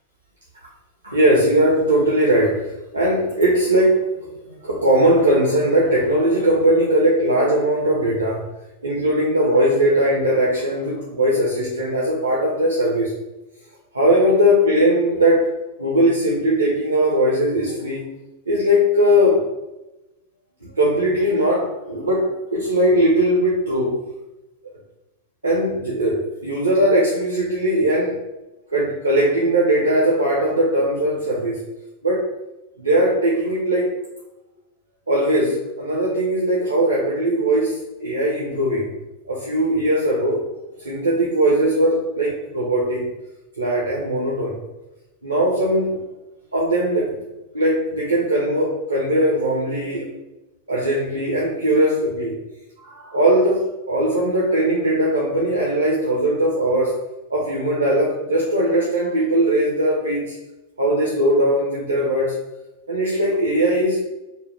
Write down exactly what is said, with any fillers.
Yes, you are totally right. And it's like a common concern that technology company collect large amount of data, including the voice data interaction with voice assistant as a part of their service. However, the claim that Google is simply taking our voices is free is like uh, completely not, but it's like little bit true. And j- uh, users are explicitly and co- collecting the data as a part of the terms of service, but they are taking it like always. Another thing is like how rapidly voice A I improving. A few years ago, synthetic voices were like robotic, flat, and monotone. Now some of them like like they can convo- convey warmly, urgently, and curiously. All the all from the training data company analyze thousands of hours of human dialogue just to understand people raise the pitch, how they slow down with their words, and it's like A I is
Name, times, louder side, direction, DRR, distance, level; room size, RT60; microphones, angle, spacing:
voice 1, 1.0-4.3 4.6-8.4 8.8-13.2 13.9-15.5 15.8-18.2 18.5-19.4 20.6-24.0 25.4-28.2 28.7-31.7 32.0-32.3 32.8-34.0 35.1-38.9 39.3-40.4 40.8-43.1 43.6-44.6 45.2-46.0 46.5-47.2 47.5-50.0 50.7-52.4 52.8-57.0 57.3-60.3 60.8-62.3 62.9-64.0, right 1 dB, 80° right, -4 dB, 0.6 m, -19 dB
3.5 x 2.1 x 4.2 m, 1.0 s
figure-of-eight pair, 90°, 0 cm